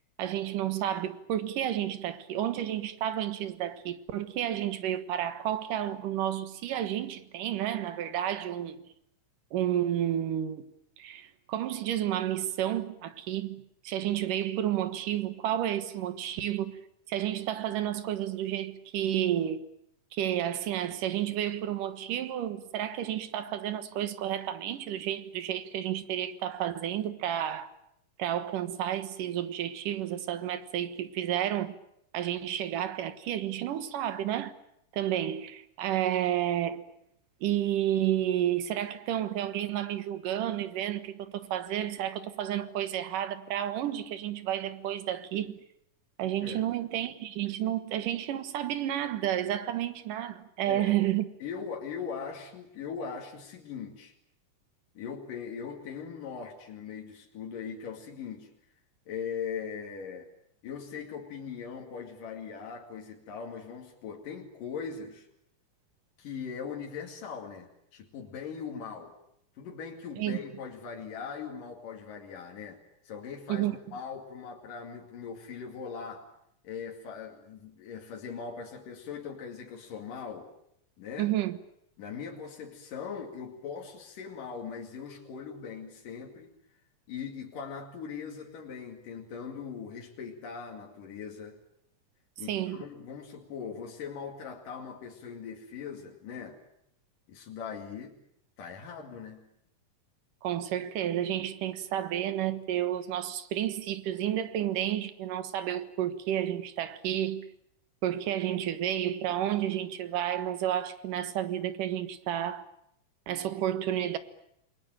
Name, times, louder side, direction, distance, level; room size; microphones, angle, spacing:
voice 1, 0.2-8.9 9.5-10.6 11.0-16.8 17.1-19.6 20.1-27.7 28.2-31.8 32.1-34.5 34.9-36.9 37.4-45.6 46.2-51.3 70.2-70.4 73.5-73.8 81.2-81.6 92.5-92.8 100.4-107.5 108.0-112.7 113.3-114.2, right 11 dB, 85° right, 3.0 m, -31 dB
voice 2, 51.4-54.1 55.0-58.5 59.1-60.3 60.6-65.3 66.2-69.1 69.6-76.3 76.6-80.5 81.0-81.3 82.0-86.5 87.1-91.6 92.4-96.6 97.3-98.2 98.6-99.5, left 6 dB, 90° left, 4.1 m, -40 dB
28.5 x 21.5 x 9.1 m
omnidirectional pair, 3.7 m